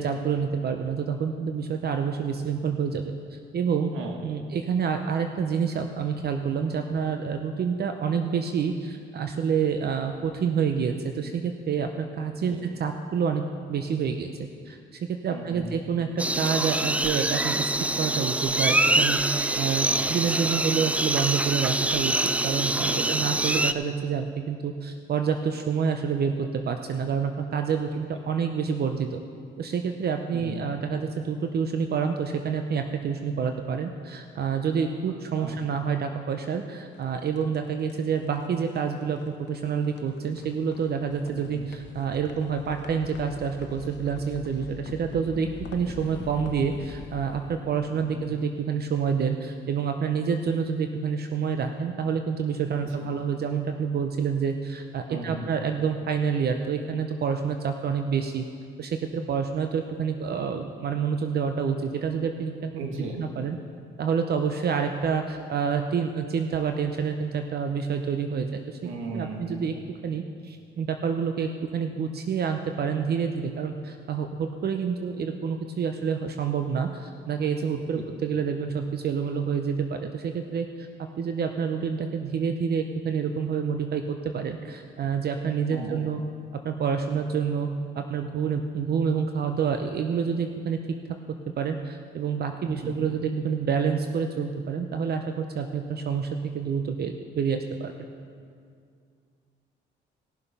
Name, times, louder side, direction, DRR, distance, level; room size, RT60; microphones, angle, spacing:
voice 1, 0.0-3.0 3.3-3.9 4.2-13.4 13.7-14.3 14.7-29.2 29.6-39.2 39.5-58.4 58.8-62.8 63.2-63.6 64.0-68.8 69.1-69.7 70.0-80.9 81.2-86.2 86.6-87.7 87.9-90.8 91.6-96.3 96.5-97.9, right 6 dB, 55° right, 6 dB, 0.7 m, -28 dB
voice 2, 15.3-16.0 19.8-20.2 22.7-23.3 30.3-30.7 35.3-35.6 41.2-41.6 47.9-48.3 52.8-53.1 55.1-55.6 62.8-63.3 68.8-69.7 77.9-78.0 85.7-86.1 92.6-93.0, right 3 dB, 90° right, 2 dB, 1.5 m, -37 dB
sound 1, 16.2-23.7, right 1 dB, 5° right, 0.4 m, -25 dB
sound 2, 36.9-49.0, left 6 dB, 60° left, 0.9 m, -44 dB
17.5 x 7.0 x 5.4 m, 2.3 s
cardioid pair, 90°, 20 cm